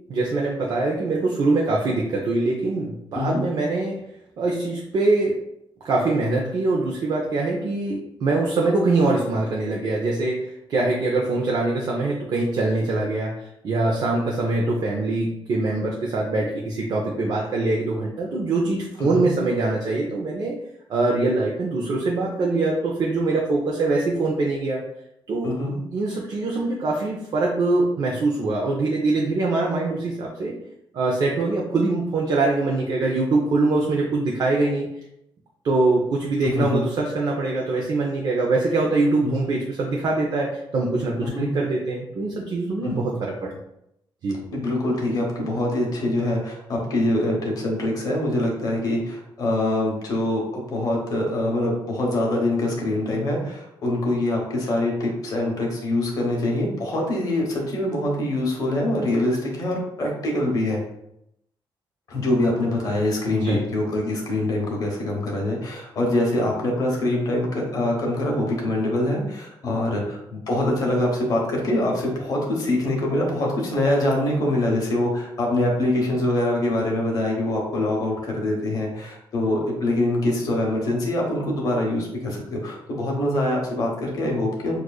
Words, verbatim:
जैसे मैंने बताया कि मेरे को शुरू में काफ़ी दिक्कत हुई, लेकिन हुँ, बाद हुँ। में मैंने अ, इस चीज़ पे काफ़ी मेहनत की और दूसरी बात क्या है कि मैं उस समय को कहीं और इस्तेमाल करने लग गया। जैसे क्या है कि अगर फ़ोन चलाने का समय है तो कहीं चलने चला गया, या शाम का समय है तो फैमिली के मेंबर्स के साथ बैठ के किसी टॉपिक पे बात कर लिया एक दो घंटा। तो जो चीज़ हाँ, फ़ोन में हाँ। समय जाना चाहिए तो मैंने अ, रियल लाइफ़ में दूसरों से बात कर लिया, तो फिर जो मेरा फ़ोकस है वैसे ही फ़ोन पे नहीं गया। हुँ, तो हुँ। इन सब चीज़ों से मुझे काफ़ी फ़र्क महसूस हुआ और धीरे-धीरे, धीरे धीरे हमारा माइंड उसी हिसाब से अ, सेट हो गया। अब खुद ही फ़ोन चलाने का मन नहीं करेगा, यूट्यूब खोलूँगा उसमें जब कुछ दिखाएगा ही नहीं, तो कुछ भी देखना हुँ, होगा तो हुँ। सर्च करना पड़ेगा, तो वैसे ही मन नहीं करेगा। वैसे क्या होता है, यूट्यूब होम पेज पे सब दिखा देता है, तो हम कुछ ना कुछ हुँ, क्लिक हुँ। कर देते हैं। तो इन सब चीज़ों से मुझे हुँ, हुँ। बहुत फ़र्क पड़ा। जी। बिल्कुल ठीक है, आपके बहुत ही अच्छे जो है आपके जो अ, टिप्स एंड ट्रिक्स हैं, मुझे लगता है कि अ, जो बहुत अ, मतलब बहुत ज़्यादा जिनका स्क्रीन टाइम है, उनको ये आपके सारे टिप्स एंड ट्रिक्स यूज़ करने चाहिए। बहुत ही ये सच्ची में बहुत ही यूज़फुल है और रियलिस्टिक है और प्रैक्टिकल भी है। जो भी आपने बताया स्क्रीन जी। टाइम के ऊपर कि स्क्रीन टाइम को कैसे कम करा जाए और जैसे आपने अपना स्क्रीन टाइम क अ, कम करा वो भी कमेंडेबल है और बहुत अच्छा लगा आपसे बात करके। आपसे बहुत कुछ सीखने को मिला, बहुत कुछ नया जानने को मिला। जैसे वो आपने एप्लीकेशंस वगैरह के बारे में बताया कि वो आपको लॉग आउट कर देते हैं। तो लेकिन इन केसेस ऑफ इमरजेंसी आप उनको दोबारा यूज़ भी कर सकते हो। तो बहुत मज़ा आया आपसे बात करके। आई होप कि हम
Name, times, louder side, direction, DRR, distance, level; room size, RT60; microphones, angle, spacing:
voice 1, 0.1-4.0 4.4-5.4 5.8-20.6 20.9-24.8 25.3-25.5 25.9-30.6 30.9-34.9 35.6-43.5 44.2-44.4 63.2-63.6, right 2 dB, 45° right, -2 dB, 0.5 m, -23 dB
voice 2, 25.4-25.7 36.4-36.8 39.2-39.4 41.2-41.5 42.8-43.1 44.5-60.8 62.1-84.8, left 1 dB, 45° left, -1 dB, 1.0 m, -24 dB
6.2 x 2.4 x 2.3 m, 0.80 s
wide cardioid pair, 180°, 9 cm